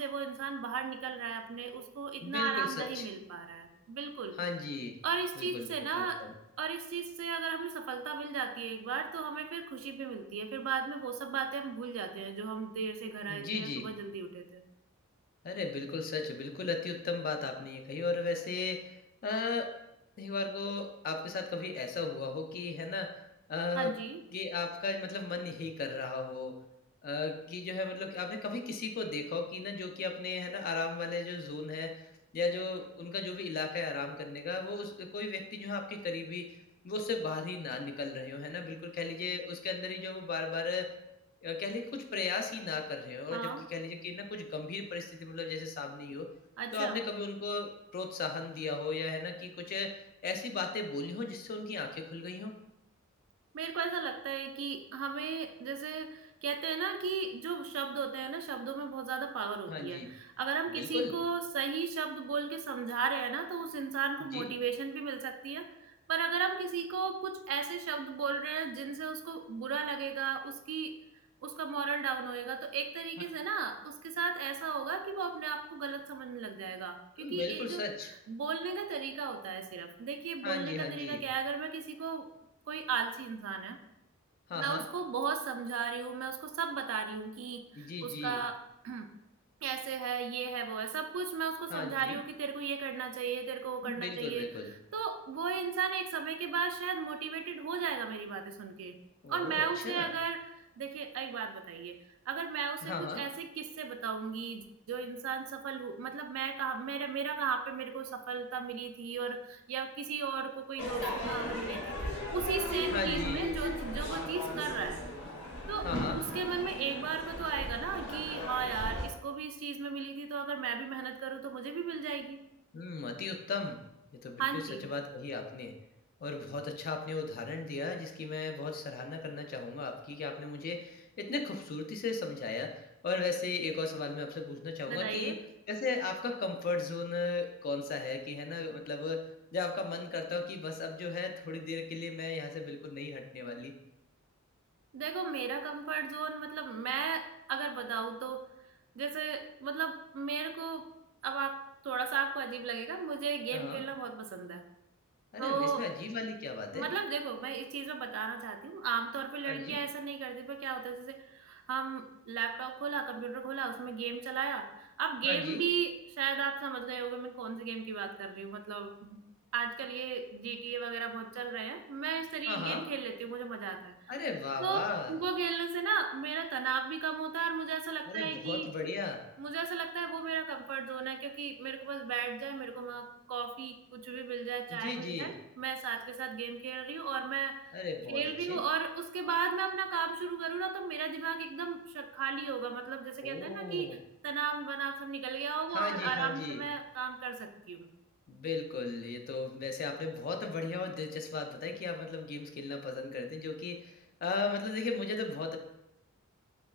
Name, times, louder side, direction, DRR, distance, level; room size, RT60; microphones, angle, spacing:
voice 1, 0.0-4.4 5.0-6.2 6.6-14.6 23.7-24.2 43.3-43.6 46.6-47.0 53.5-71.0 71.4-77.8 78.3-82.3 82.7-83.8 84.6-89.1 89.6-94.5 94.9-99.0 99.3-100.5 100.8-102.0 102.3-111.8 112.1-115.0 115.7-122.5 124.4-124.9 134.9-135.4 144.9-148.5 149.0-150.9 151.2-154.6 155.4-155.9 156.7-169.2 169.5-173.9 174.6-174.8 175.1-178.7 179.4-187.6 188.1-194.0 194.2-197.9, right 6 dB, 70° right, 8 dB, 0.3 m, -35 dB
voice 2, 2.2-3.1 4.4-5.0 5.4-6.3 13.3-13.9 15.4-18.9 19.2-19.7 20.2-23.1 23.5-23.9 24.3-26.6 27.0-36.5 36.8-41.0 41.4-46.3 46.7-49.9 50.2-52.5 59.7-60.1 60.8-61.1 64.3-64.5 77.2-78.1 80.4-81.2 84.5-84.8 87.8-88.4 91.7-92.2 93.8-94.7 99.2-100.1 102.8-103.2 112.9-113.4 115.8-116.2 122.7-123.8 124.1-125.7 126.2-135.4 135.7-143.8 153.5-153.8 155.3-156.9 159.5-159.8 165.2-165.6 172.5-172.8 174.1-175.1 178.1-179.2 184.7-185.3 187.7-188.2 188.5-188.6 193.2-194.0 195.7-196.6 198.3-205.6, left 4 dB, 45° left, 5 dB, 0.3 m, -36 dB
Crowd / Fireworks, 110.8-119.0, left 1 dB, 60° left, 0.9 m, -37 dB
3.3 x 3.0 x 2.2 m, 0.86 s
head